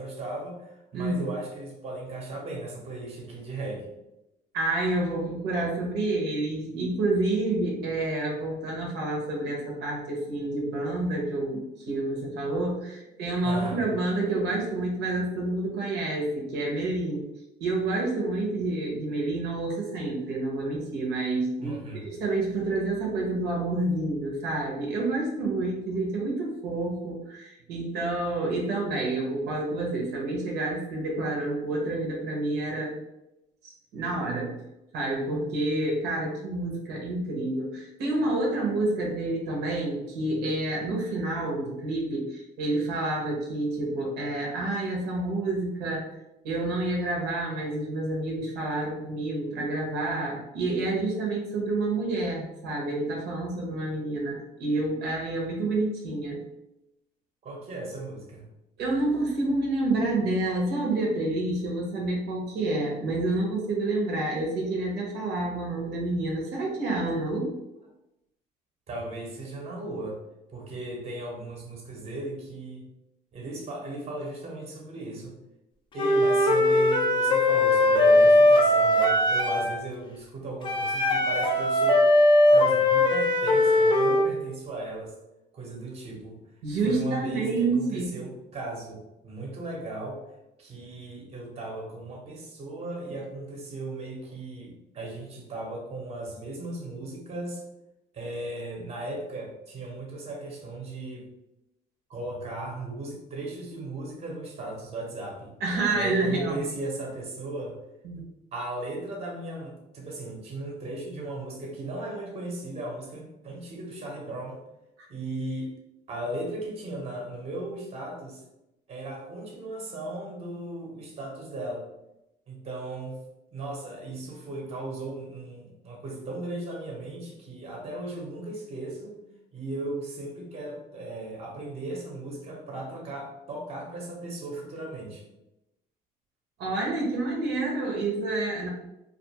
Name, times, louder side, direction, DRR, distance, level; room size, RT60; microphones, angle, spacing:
voice 1, 0.0-3.9 13.4-13.9 21.6-22.1 57.4-58.5 68.9-70.2 70.5-72.9 73.3-75.3 75.9-82.0 82.5-85.1 85.5-86.4 86.8-90.2 90.6-97.6 98.1-101.3 102.1-105.5 105.9-107.8 108.5-114.6 115.1-115.7 116.1-118.4 118.9-121.8 122.5-123.2 123.5-129.2 129.5-135.3, right 2 dB, 40° right, -1 dB, 0.8 m, -36 dB
voice 2, 0.9-1.3 4.5-17.3 17.6-32.9 33.6-34.7 34.9-46.1 46.4-56.4 58.8-67.5 86.6-88.1 105.6-106.6 108.0-108.2 115.0-115.1 136.6-138.7, right 2 dB, 80° right, -1 dB, 0.7 m, -28 dB
Wind instrument woodwind instrument, 76.0-79.8 80.6-84.3, left 1 dB, 30° left, 0.4 m, -20 dB
2.5 x 2.3 x 2.7 m, 0.90 s
cardioid pair, 110°, 17 cm